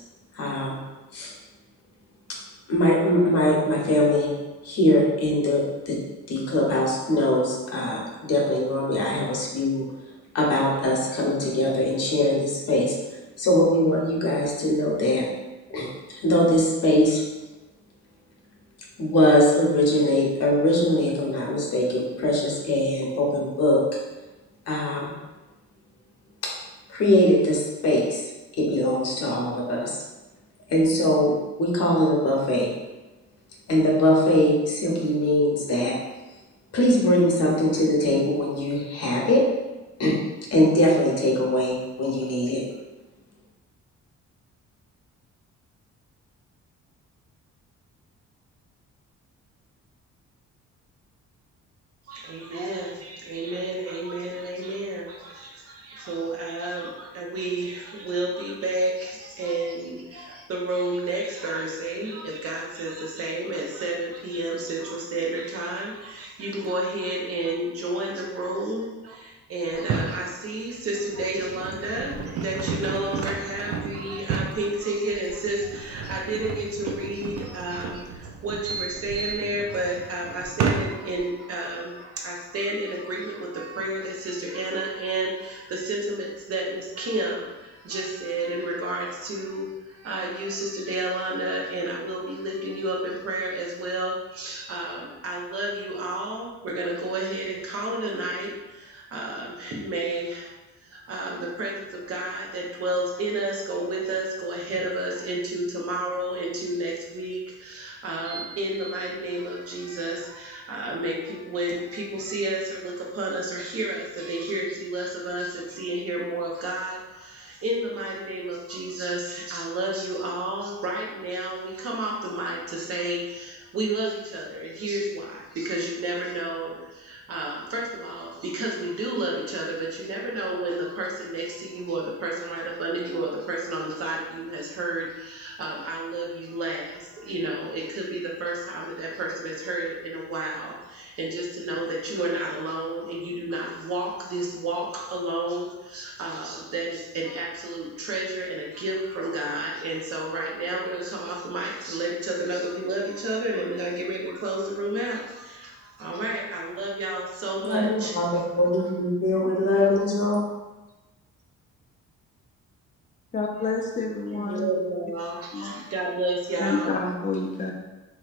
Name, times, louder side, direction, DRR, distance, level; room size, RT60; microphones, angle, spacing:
voice 1, 0.3-0.8 1.1-1.3 2.7-4.3 4.6-6.0 6.3-9.9 10.3-12.9 13.4-15.3 15.7-17.2 19.0-23.8 24.7-25.1 26.4-26.5 26.9-28.2 28.5-30.0 30.7-31.3 31.6-32.7 33.7-35.9 36.7-39.4 40.0-40.1 40.5-42.6 157.6-160.4, left 1 dB, 55° left, -2 dB, 0.9 m, -22 dB
voice 2, 52.1-100.5 100.9-158.2 164.3-166.9, right 1 dB, 50° right, -2 dB, 0.8 m, -31 dB
sound 1, 69.7-70.2 70.8-81.2, right 5 dB, 65° right, 0.5 m, -32 dB
voice 3, 163.3-164.7 165.5-165.8 166.6-167.7, left 3 dB, 25° left, 1 dB, 0.5 m, -28 dB
3.2 x 2.7 x 2.4 m, 1.1 s
cardioid pair, 90°, 30 cm